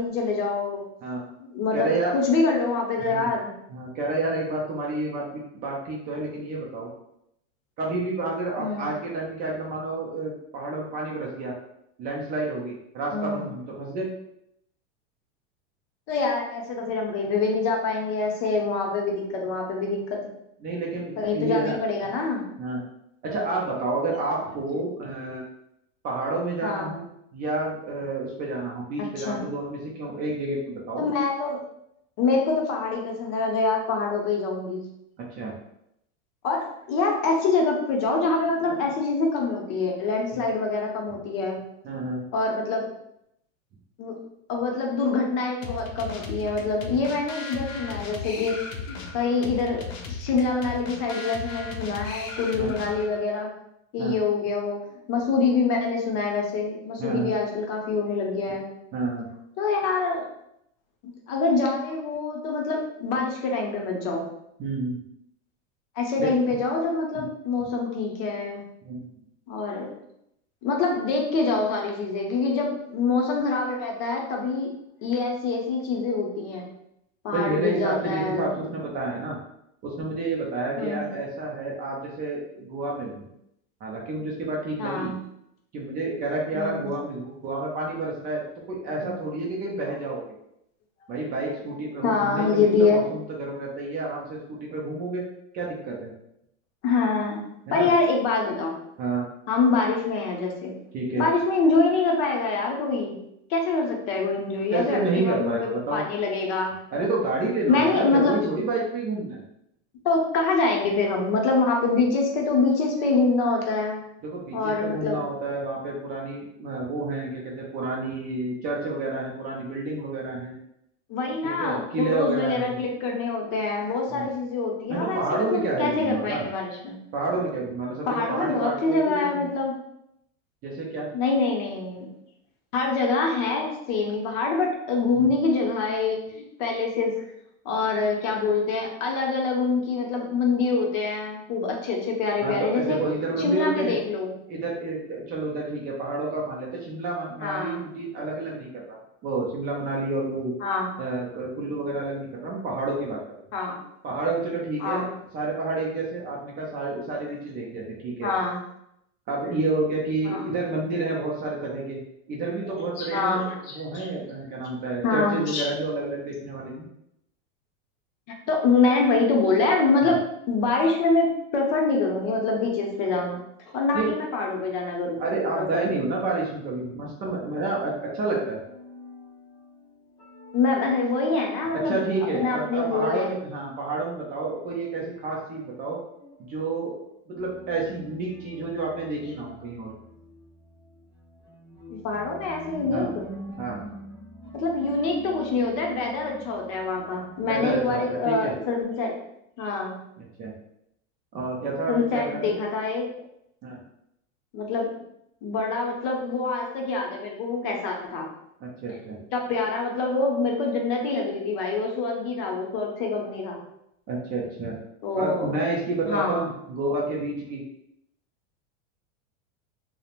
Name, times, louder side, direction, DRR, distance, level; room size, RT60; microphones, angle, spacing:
voice 1, 0.0-0.8 1.2-3.5 8.6-8.9 13.1-13.4 16.1-20.2 21.2-22.4 26.6-26.9 29.0-29.4 31.0-31.6 32.2-34.8 36.4-41.6 42.3-42.8 44.0-44.1 44.5-48.6 48.9-49.8 50.1-53.5 53.9-54.8 55.1-58.7 59.6-60.2 61.3-64.3 66.0-68.6 69.5-69.9 70.6-74.7 75.0-76.7 77.2-78.7 80.8-81.1 84.8-85.2 86.5-86.9 88.9-89.1 91.9-93.0 96.8-97.4 97.7-98.8 99.5-100.7 101.2-103.2 103.5-106.7 107.7-108.4 110.0-114.0 114.5-115.2 121.1-127.0 128.1-129.7 131.1-132.1 132.7-137.1 137.6-143.0 143.4-144.3 147.4-147.8 150.6-150.9 153.5-153.8 154.8-155.1 158.2-158.6 160.2-160.5 163.0-164.1 165.0-165.7 168.3-170.2 170.5-173.4 173.7-175.2 175.6-175.8 180.5-182.0 182.3-183.3 191.9-193.3 194.5-199.1 199.6-199.9 201.9-203.1 204.5-204.9 205.4-208.3 209.3-213.6 215.0-215.5 216.1-216.5, left 4 dB, 50° left, 1 dB, 0.7 m, -25 dB
voice 2, 1.7-2.1 3.0-3.3 3.7-6.9 7.8-11.5 12.0-14.1 20.6-21.7 22.6-22.8 23.2-25.4 26.0-31.0 35.3-35.5 40.3-40.4 41.8-42.2 52.6-52.7 54.0-54.1 57.0-57.3 58.9-59.3 64.6-65.0 66.2-66.3 67.1-67.3 68.8-69.0 77.3-79.4 79.8-83.3 83.8-85.1 85.7-88.4 88.7-90.2 91.1-95.2 95.5-96.1 97.7-97.9 99.0-99.2 100.9-101.3 104.7-106.0 106.9-109.4 114.3-120.6 121.4-122.8 124.1-124.3 124.9-126.4 127.1-129.5 130.6-131.1 135.1-135.3 142.4-144.0 144.5-149.0 149.2-150.5 151.0-153.2 154.0-155.0 155.3-158.3 159.3-162.0 162.3-163.5 163.7-166.9 170.0-170.1 173.9-174.1 175.2-178.6 181.7-186.0 186.4-186.9 187.3-189.9 192.9-193.1 193.6-193.8 197.5-198.5 200.2-200.5 201.3-202.6 203.6-203.8 208.6-209.2 214.1-214.8 215.2-217.6, right 3 dB, 25° right, -3 dB, 0.3 m, -29 dB
sound 1, 45.6-53.2, left 4 dB, 85° left, 0.6 m, -37 dB
sound 2, 178.0-181.4 181.7-186.6 186.9-187.0 187.4-197.9, equal, 10° left, 1.0 m, -46 dB
2.7 x 2.1 x 2.4 m, 0.78 s
supercardioid pair, 130°, 38 cm